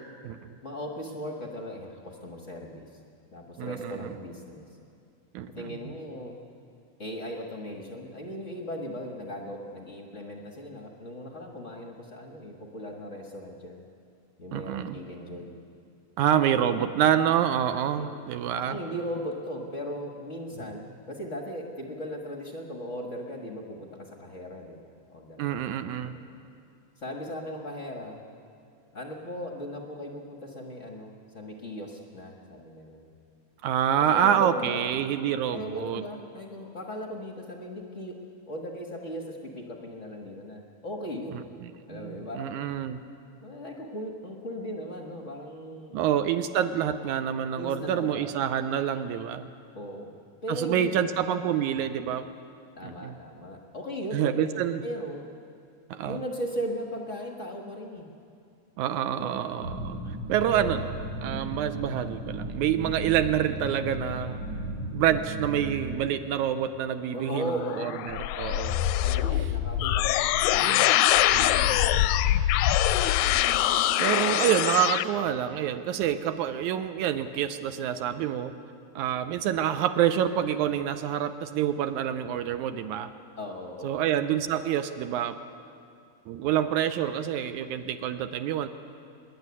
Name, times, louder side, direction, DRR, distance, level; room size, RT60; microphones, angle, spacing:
voice 1, 0.6-2.9 3.3-4.7 5.5-6.4 7.0-13.8 14.4-15.6 16.5-16.9 18.0-18.1 18.6-25.6 26.0-26.3 27.0-28.2 28.9-33.1 34.1-34.9 35.5-38.2 38.5-41.5 41.9-42.7 43.4-46.1 47.5-48.3 49.7-51.1 52.7-55.2 56.0-58.1 59.1-59.5 60.4-60.9 67.1-68.0 69.0-70.8 71.1-72.0 74.0-74.6 83.4-84.1, equal, 55° left, 1 dB, 0.8 m, -38 dB
voice 2, 3.6-4.2 5.3-5.9 14.5-15.0 16.2-18.8 25.4-26.2 33.6-36.0 41.3-43.0 45.9-49.5 50.5-52.3 52.8-53.2 54.1-54.8 55.9-56.2 58.8-60.0 60.3-60.9 61.2-64.4 64.9-68.8 70.5-70.9 71.3-71.8 74.0-78.5 79.0-83.1 83.8-85.4 86.3-88.7, right 10 dB, 80° right, 10 dB, 1.9 m, -27 dB
sound 1, 59.6-66.1, right 1 dB, 55° right, 3.0 m, -35 dB
sound 2, 67.4-75.0, left 13 dB, 90° left, 2.3 m, -24 dB
24.5 x 11.0 x 9.6 m, 2.4 s
omnidirectional pair, 3.8 m